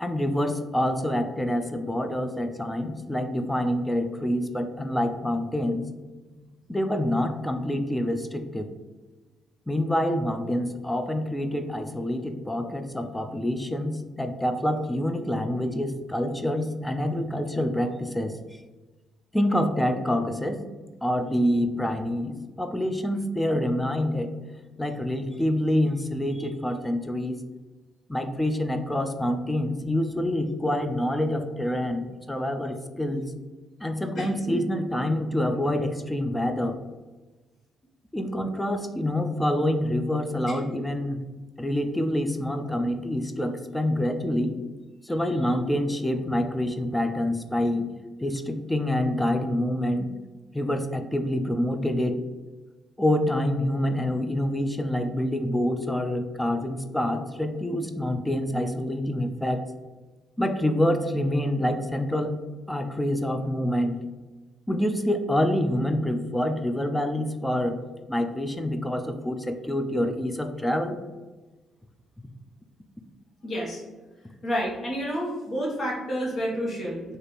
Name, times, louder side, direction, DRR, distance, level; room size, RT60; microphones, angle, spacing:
voice 1, 0.0-5.9 6.7-8.7 9.7-18.4 19.3-20.6 21.0-24.3 24.8-27.4 28.1-33.2 33.8-36.8 38.1-41.2 41.6-44.6 45.0-47.9 48.2-50.1 50.5-52.2 53.0-59.7 60.4-62.3 62.7-64.0 64.7-67.8 68.1-71.0, left 1 dB, 10° left, 7 dB, 0.4 m, -26 dB
voice 2, 73.4-73.8 74.4-77.0, equal, 45° left, -3 dB, 1.1 m, -29 dB
3.2 x 2.6 x 4.1 m, 1.2 s
cardioid pair, 90°, 0 cm